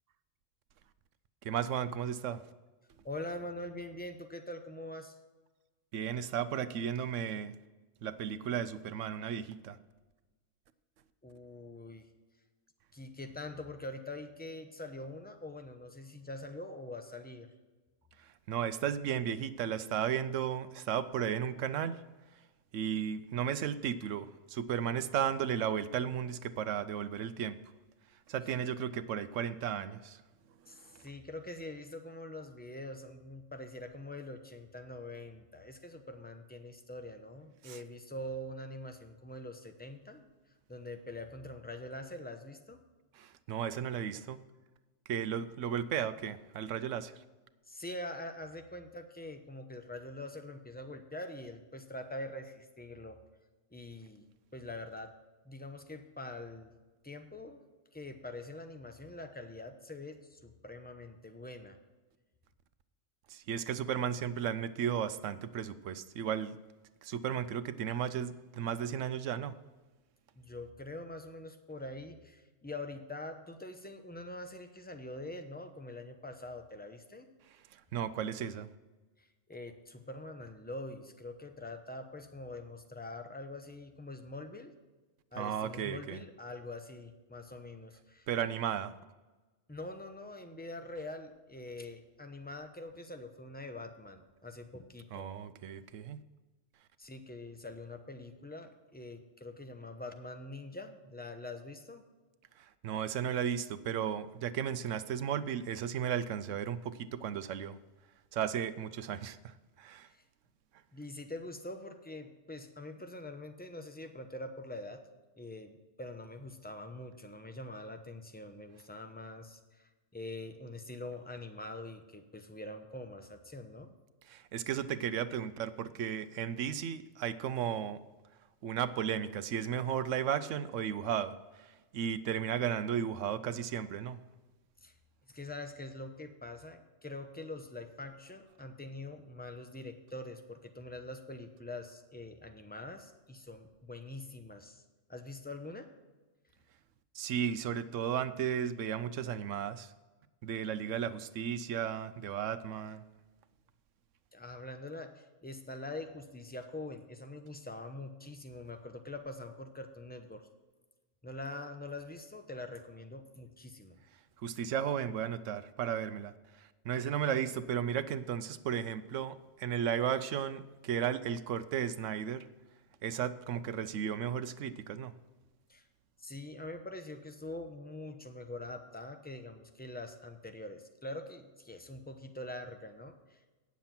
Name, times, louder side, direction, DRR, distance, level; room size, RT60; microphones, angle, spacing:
voice 1, 1.4-2.4 5.9-7.5 8.0-9.8 18.2-22.0 22.7-27.6 28.3-30.2 30.9-31.1 37.6-37.8 43.1-44.4 45.1-47.2 63.3-66.6 67.0-69.5 77.9-78.7 85.4-86.2 88.3-88.9 95.1-96.2 102.6-107.8 108.3-110.1 124.3-128.0 128.6-134.2 147.1-149.9 150.4-153.1 164.4-166.3 166.6-172.5 173.0-175.1, right 9 dB, 80° right, 13 dB, 1.0 m, -34 dB
voice 2, 3.0-5.2 11.2-12.1 12.9-17.5 30.7-40.3 40.7-42.8 47.7-53.2 53.7-54.3 54.5-55.1 55.4-56.7 57.0-57.6 57.9-61.8 70.4-77.3 79.2-84.7 85.3-88.3 89.7-95.3 97.0-102.1 110.1-110.2 110.9-115.0 115.4-123.9 134.8-134.9 135.3-144.8 145.1-145.9 154.3-160.5 161.2-164.0 175.7-175.8 176.2-183.6, left 2 dB, 10° left, 6 dB, 0.6 m, -44 dB
9.6 x 7.2 x 5.8 m, 1.2 s
omnidirectional pair, 1.3 m